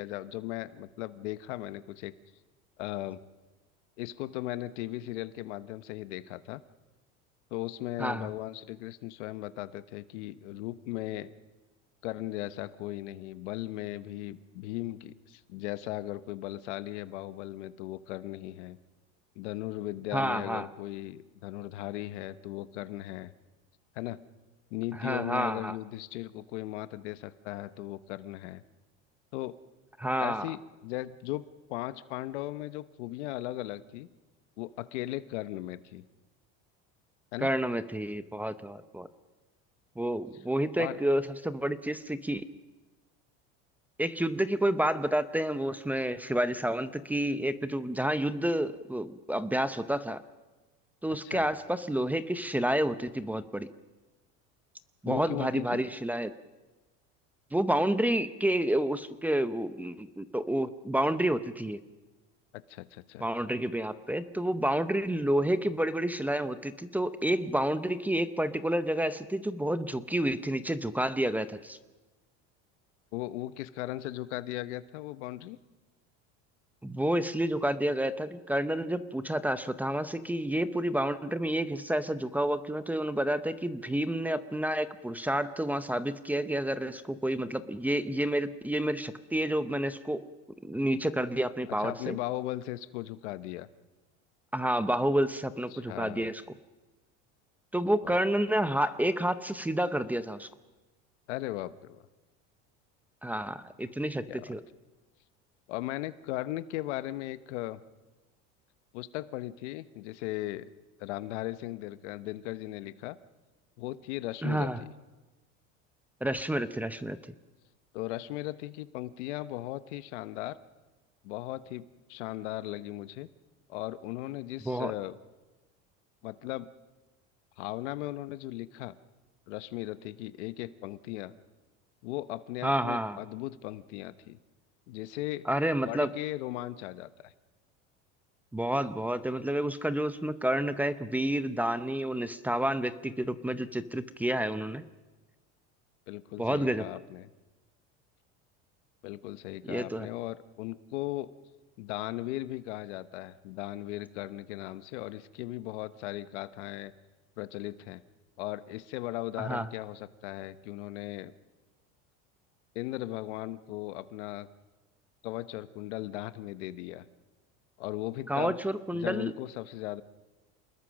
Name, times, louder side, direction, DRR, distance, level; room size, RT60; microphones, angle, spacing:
voice 1, 0.0-2.1 2.8-3.2 4.0-6.6 7.5-11.3 12.0-18.8 19.4-23.3 23.9-24.2 24.7-28.6 29.3-29.6 30.2-31.4 31.7-34.1 34.6-36.0 37.3-37.5 40.8-41.0 51.2-51.5 55.0-55.8 62.7-63.3 73.1-75.6 91.8-93.7 95.7-96.3 98.0-98.1 101.3-102.0 104.3-104.5 105.7-107.8 108.9-110.7 111.0-113.2 113.8-114.9 117.9-120.6 121.2-123.3 123.7-125.2 126.2-126.7 127.6-128.9 129.5-131.3 132.0-134.4 134.9-135.5 135.9-137.3 146.1-147.3 149.0-151.3 151.8-156.9 157.4-158.0 158.4-161.3 162.7-164.5 165.2-167.0 167.8-168.6 168.9-170.0, left 16 dB, 85° left, 14 dB, 1.1 m, -37 dB
voice 2, 20.1-20.7 25.0-25.8 30.0-30.5 37.4-39.1 40.0-42.5 44.0-50.2 51.0-53.7 55.0-56.3 57.5-61.8 63.2-71.8 76.8-90.2 90.6-92.2 94.5-96.4 97.7-100.5 103.2-104.6 114.4-114.8 116.2-117.2 124.7-124.9 132.6-133.2 135.5-136.1 138.5-144.8 146.4-146.8 149.6-150.1 159.4-159.7 168.3-169.3, right 1 dB, 5° right, 12 dB, 0.7 m, -29 dB
28.0 x 20.5 x 6.3 m, 1.2 s
supercardioid pair, 140°, 34 cm